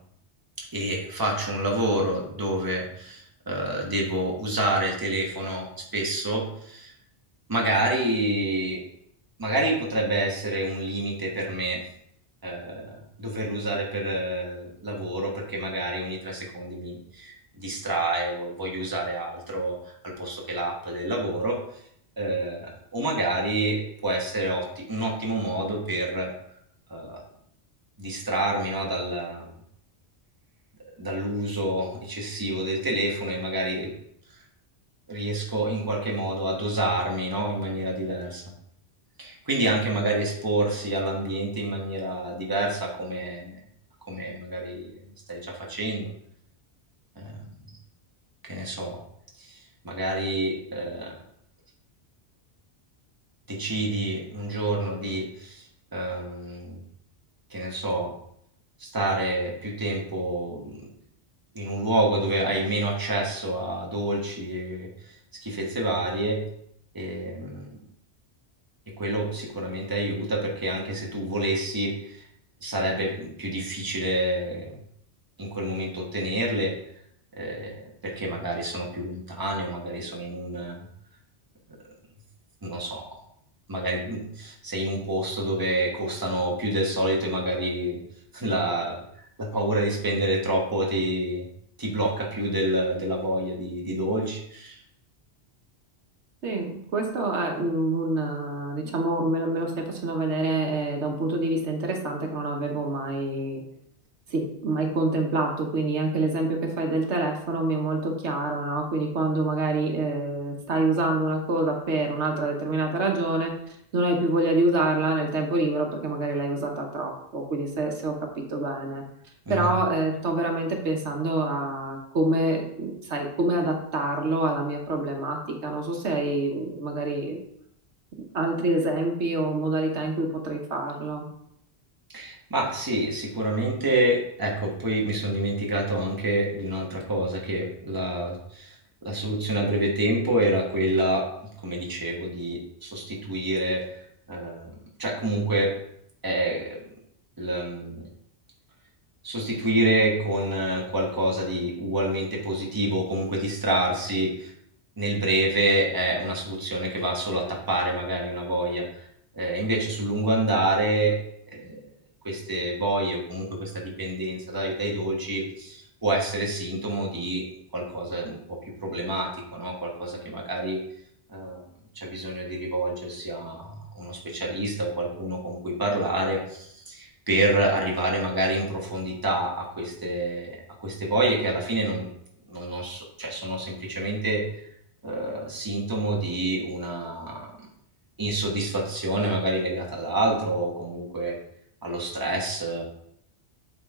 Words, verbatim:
e faccio un lavoro dove eh, devo usare il telefono spesso, magari, magari potrebbe essere un limite per me eh, doverlo usare per eh, lavoro, perché magari ogni tre secondi mi distrae o voglio usare altro al posto che l'app del lavoro, eh, o magari può essere otti- un ottimo modo per eh, distrarmi, no, dal- dall'uso eccessivo del telefono, e magari riesco in qualche modo a dosarmi, no, in maniera diversa. Quindi anche magari esporsi all'ambiente in maniera diversa, come, come magari stai già facendo. Eh, che ne so, magari eh, decidi un giorno di, ehm, che ne so, stare più tempo in un luogo dove hai meno accesso a dolci e schifezze varie, e, e quello sicuramente aiuta, perché anche se tu volessi sarebbe più difficile in quel momento ottenerle, eh, perché magari sono più lontane, o magari sono in un, eh, non so, magari sei in un posto dove costano più del solito, e magari la, la paura di spendere troppo ti, ti blocca più del- della voglia di, di dolci. Sì, questo è un, diciamo, me lo, me lo stai facendo vedere eh, da un punto di vista interessante che non avevo mai, sì, mai contemplato. Quindi anche l'esempio che fai del telefono mi è molto chiaro, no? Quindi quando magari eh, stai usando una cosa per un'altra determinata ragione, non hai più voglia di usarla nel tempo libero perché magari l'hai usata troppo, quindi se, se ho capito bene. Mhm. Però eh, sto veramente pensando a come, sai, come adattarlo alla mia problematica. Non so se hai magari altri esempi o modalità in cui potrei farlo. Ma sì, sicuramente, ecco, poi mi sono dimenticato anche di un'altra cosa, che la, la soluzione a breve tempo era quella, come dicevo, di sostituire, eh, cioè comunque è il- sostituire con eh, qualcosa di ugualmente positivo, o comunque distrarsi nel breve è una soluzione che va solo a tappare magari una voglia. Eh, invece sul lungo andare, eh, queste voglie, o comunque questa dipendenza dai, dai dolci, può essere sintomo di qualcosa di un po' più problematico, no? Qualcosa che magari eh, c'è bisogno di rivolgersi a uno specialista o qualcuno con cui parlare, per arrivare magari in profondità a queste, a queste voglie, che alla fine non, non- non so- cioè sono semplicemente eh, sintomo di una insoddisfazione magari legata ad altro, o comunque allo stress.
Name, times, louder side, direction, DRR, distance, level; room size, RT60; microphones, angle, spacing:
voice 1, 0.7-6.9 7.5-8.8 9.4-11.8 12.4-21.6 22.2-26.3 26.9-27.2 28.0-29.5 31.0-33.9 35.1-38.4 39.2-43.6 44.1-44.9 45.3-46.1 47.2-47.4 48.4-49.0 49.4-49.6 49.8-51.1 53.5-55.6 55.9-56.8 57.5-58.1 58.8-60.9 61.5-66.4 66.9-67.8 68.9-72.3 72.6-74.7 75.4-76.7 77.3-80.8 82.6-83.1 83.7-88.0 88.3-91.5 91.8-94.8 119.5-119.7 132.1-138.8 139.0-144.7 145.0-145.7 146.2-146.8 147.4-148.0 149.2-154.5 155.0-159.1 159.3-161.2 161.5-161.9 162.2-167.5 167.7-170.8 171.3-171.6 171.9-182.1 182.5-184.4 185.0-187.5 188.2-191.4 191.8-192.8, right 1 dB, 20° right, -1 dB, 1.2 m, -28 dB
voice 2, 96.4-103.6 104.3-113.5 113.9-118.1 118.5-119.0 119.5-127.4 128.3-131.3, right 2 dB, 85° right, 3 dB, 1.4 m, -26 dB
8.2 x 4.2 x 3.6 m, 0.71 s
omnidirectional pair, 1.1 m